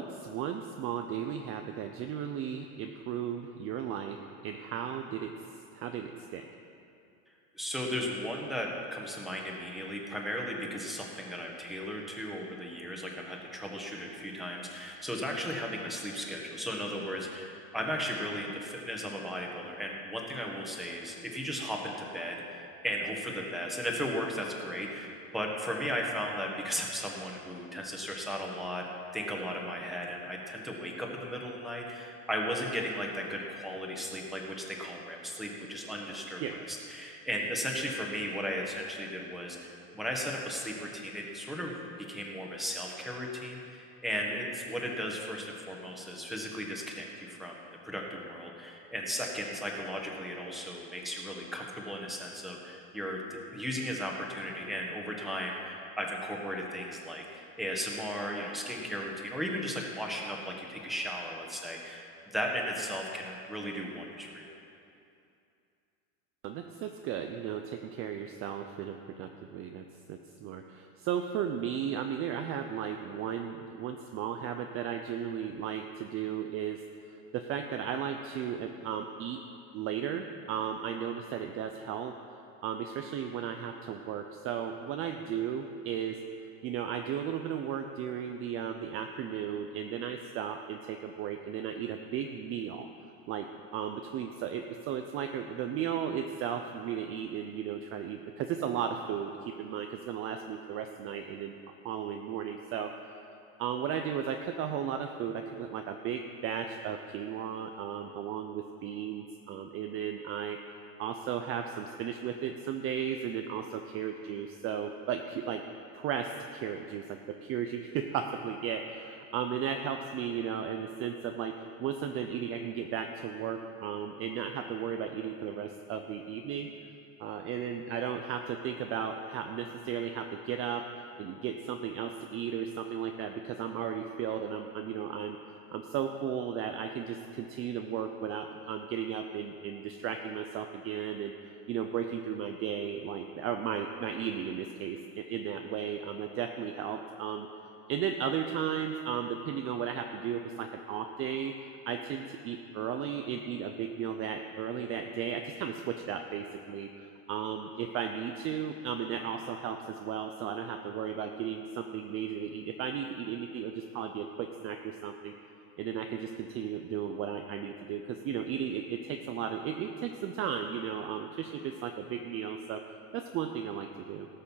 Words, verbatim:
What's one small daily habit that genuinely improved your life, and how did it s- how did it stick? So there's one that comes to mind immediately, primarily because it's something that I've tailored to over the years. Like I've had to troubleshoot it a few times. So it's actually having a sleep schedule. So in other words, I'm actually really into fitness. I'm a bodybuilder. And one thing I will say is if you just hop into bed and hope for the best, and if it works, that's great. But for me, I found that because I'm someone who tends to stress out a lot, think a lot in my head, and I tend to wake up in the middle of the night, I wasn't getting like that good quality sleep, like which they call R E M sleep, which is undisturbed Yeah. rest. And essentially for me, what I essentially did was when I set up a sleep routine, it sort of became more of a self-care routine. And it's what it does first and foremost is physically disconnect you from the productive world. And second, psychologically, it also makes you really comfortable in a sense of you're th- using it as an opportunity. And over time, I've incorporated things like A S M R, you know, skincare routine, or even just like washing up like you take a shower, let's say. That in itself can really do wonders for you. Um, that's that's good. You know, taking care of yourself in a productive way. That's that's smart. So for me, I mean, there I have like one one small habit that I generally like to do is the fact that I like to uh, um, eat later. Um, I notice that it does help, um, especially when I have to work. So what I do is, you know, I do a little bit of work during the um, the afternoon, and then I stop and take a break, and then I eat a big meal like um between so it so it's like a, the meal itself for me to eat and you know try to eat because it's a lot of food to keep in mind because it's going to last me for the rest of the night and then following morning. So um what I do is I cook a whole lot of food. I cook like a big batch of quinoa um along with beans, um and then I also have some spinach with it some days, and then also carrot juice. So like pu- like pressed carrot juice, like the purest you could possibly get. Um, and that helps me, you know, in the sense of like once I'm done eating, I can get back to work, um, and not have to worry about eating for the rest of the evening. Uh, and then I don't have to think about how necessarily have to get up and get something else to eat or something like that because I'm already filled and I'm, I'm you know, I'm I'm so full that I can just continue to work without um, getting up and, and distracting myself again and you know breaking through my day like or my my evening in this case in, in that way. Um, that definitely helped. Um, and then other times, um, depending on what I have to do, if it's like an off day, I tend to eat early and eat a big meal that early that day. I just kind of switch it up basically. Um, if I need to, um, and that also helps as well. So I don't have to worry about getting something major to eat. If I need to eat anything, it'll just probably be a quick snack or something. And then I can just continue doing what I, I need to do. Because, you know, eating, it, it takes a lot of, it, it takes some time, you know, um, especially if it's like a big meal. So that's one thing I like to do.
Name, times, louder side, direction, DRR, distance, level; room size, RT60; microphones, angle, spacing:
voice 1, 0.0-4.2 4.4-5.3 5.7-6.5 36.4-36.6 66.4-76.8 77.3-79.4 79.7-82.1 82.6-86.2 86.6-92.9 93.3-93.5 93.7-101.5 101.8-102.9 103.6-110.6 111.0-115.6 115.9-126.7 127.2-130.8 131.2-135.4 135.7-147.5 147.9-151.5 151.9-165.3 165.8-172.8 173.1-174.3, right 8 dB, 35° right, 6 dB, 0.5 m, -35 dB
voice 2, 7.5-28.8 29.1-47.6 47.8-64.5, equal, ahead, -1 dB, 1.4 m, -36 dB
18.0 x 6.6 x 5.6 m, 2.6 s
supercardioid pair, 145°, 40 cm